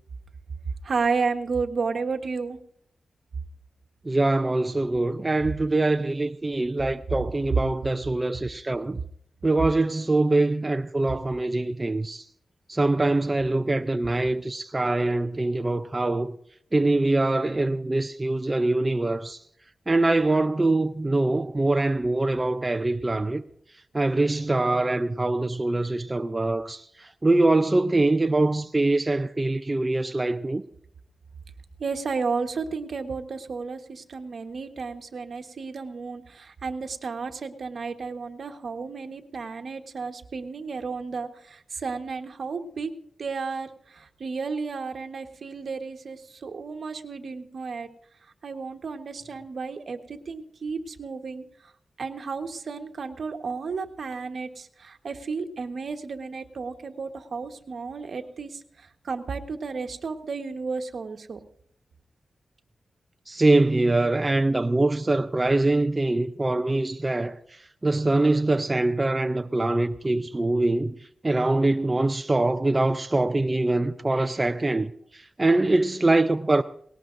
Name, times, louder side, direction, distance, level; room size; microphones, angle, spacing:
voice 1, 0.8-2.6 31.8-42.9 43.2-47.9 48.4-51.5 52.0-58.6 59.0-61.4, right 4 dB, 60° right, 1.3 m, -32 dB
voice 2, 4.1-9.0 9.4-12.2 12.7-16.3 16.7-19.4 19.9-23.4 23.9-30.6 63.3-70.9 71.2-76.6, right 2 dB, 20° right, 0.5 m, -23 dB
19.0 x 18.0 x 2.6 m
wide cardioid pair, 115°, 0 cm